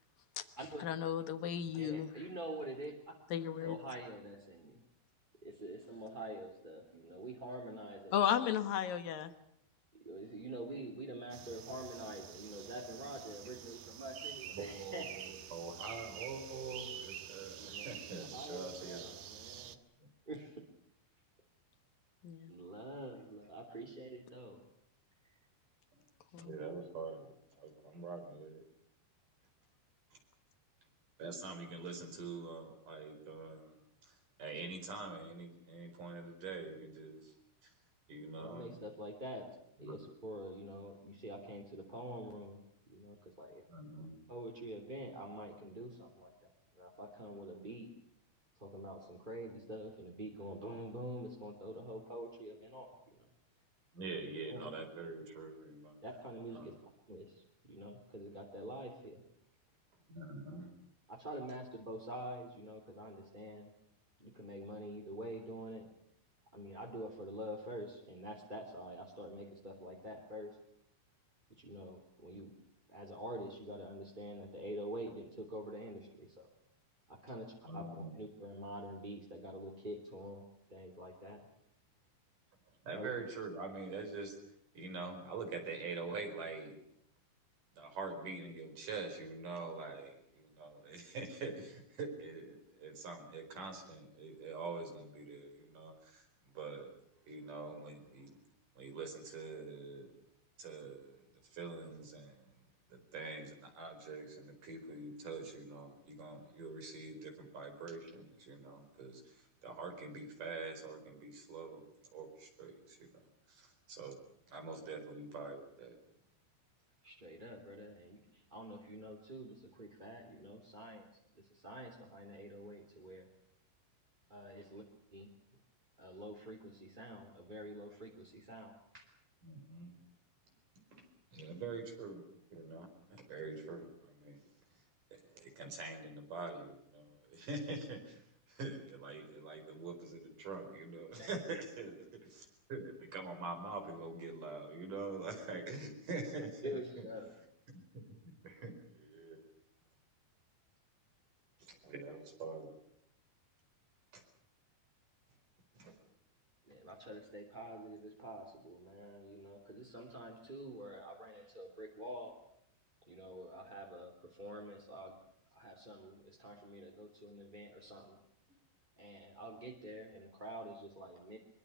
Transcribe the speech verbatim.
I don't know the way you You know what it is? say your words. Ohio, that's in me. It's it's some Ohio stuff. You know, we harmonize. Oh, I'm in Ohio, yeah. You know, we we the master of harmonizing. You know, Zach and Roger originally from my city. Oh, Ohio. Yeah. Love, love. I appreciate it though. Yeah, that was hard. I'm rocking with it. That's something you can listen to, uh, like uh, at any time, at any any point of the day. You can just, you know, I make stuff like that. It's for, you know, you see, I came to the poem room, you know, because like mm-hmm. poetry event, I might can do something like that. Now, if I come with a beat, talking about some crazy stuff, and the beat going boom boom, it's gonna throw the whole poetry event off, you know. Yeah, yeah, no, that's very true. That kind of music is timeless, you know, because it got that live feel. Mm-hmm. I try to master both sides, you know, because I understand you can make money either way doing it. I mean, I do it for the love first, and that's that side. I start making stuff like that first. But you know, when you, as an artist, you got to understand that the eight oh eight then took over the industry. So I kind of try to put newer and modern beats that got a little kick to them, things like that. That's very true. I mean, that's just, you know, I look at the eight oh eight like the heartbeat in your chest, you know, like, you know, it, it, it's something, it's constant. It, it always gonna be there, you know. But, you know, when you, when you listen to, to the feelings and the things and the objects and the people you touch, you know, you're gonna, you'll receive different vibrations, you know, because the heart can be fast or it can be slow, orchestrates, you know. So I most definitely vibe with that. Straight up, brother. And you, I don't know if you know too, just a quick fact, you know, science. There's a science behind the eight oh eight to where uh, it's literally a low frequency sound, a very low frequency sound. Mm-hmm. Yeah, very true, you know, very true. I mean, it, it contained in the body, you know. like like the whoopers in the trunk, you know. They come on my mouth, it won't get loud, you know. Like, yeah, that was fun. Yeah, I try to stay positive as possible, man. You know, because it's sometimes too where I ran into a brick wall. You know, I'll have a performance, I'll, I'll have something. It's time for me to go to an event or something. And I'll get there, and the crowd is just like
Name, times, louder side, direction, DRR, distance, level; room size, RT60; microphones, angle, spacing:
voice 1, 0.8-2.1 3.3-3.8 8.1-9.3 22.2-22.5 26.3-26.6, left 9 dB, 65° left, 10 dB, 2.5 m, -34 dB
voice 2, 1.8-3.1 3.6-4.8 5.4-8.1 9.9-15.1 17.6-17.9 18.1-19.8 20.3-20.6 22.5-24.6 38.4-39.5 39.8-43.6 44.3-47.9 48.6-53.3 54.5-54.7 56.0-56.7 57.1-57.4 57.7-59.2 61.1-63.7 64.2-65.8 66.5-70.6 71.5-72.5 72.9-76.5 77.1-80.4 80.7-81.4 82.9-83.1 117.0-121.1 121.3-123.3 124.3-124.8 125.1-125.3 126.0-129.0 141.2-141.3 146.6-147.3 156.7-162.4 163.0-165.2 165.5-168.2 169.0-171.4, right 1 dB, 15° right, 1 dB, 2.2 m, -47 dB
sound 1, 11.3-19.8, right 11 dB, 65° right, 2.7 m, -48 dB
voice 3, 14.5-19.1 20.0-20.1 25.9-26.0 26.4-28.6 31.2-34.1 34.4-37.3 37.6-37.7 38.1-38.8 39.8-40.0 43.7-44.1 53.9-56.0 56.6-56.7 60.1-60.7 77.6-78.1 82.8-84.4 84.7-86.8 87.8-97.0 97.3-98.4 98.8-100.1 100.6-102.5 102.9-111.8 112.1-113.2 113.5-114.2 114.5-116.0 129.4-129.9 130.9-131.0 131.3-134.4 135.1-138.2 138.5-142.0 142.3-147.1 147.7-148.0 148.4-149.4 151.6-152.7 154.1-154.2 155.7-156.0, right 3 dB, 45° right, 6 dB, 5.9 m, -45 dB
24.5 x 23.0 x 7.0 m, 0.72 s
omnidirectional pair, 5.4 m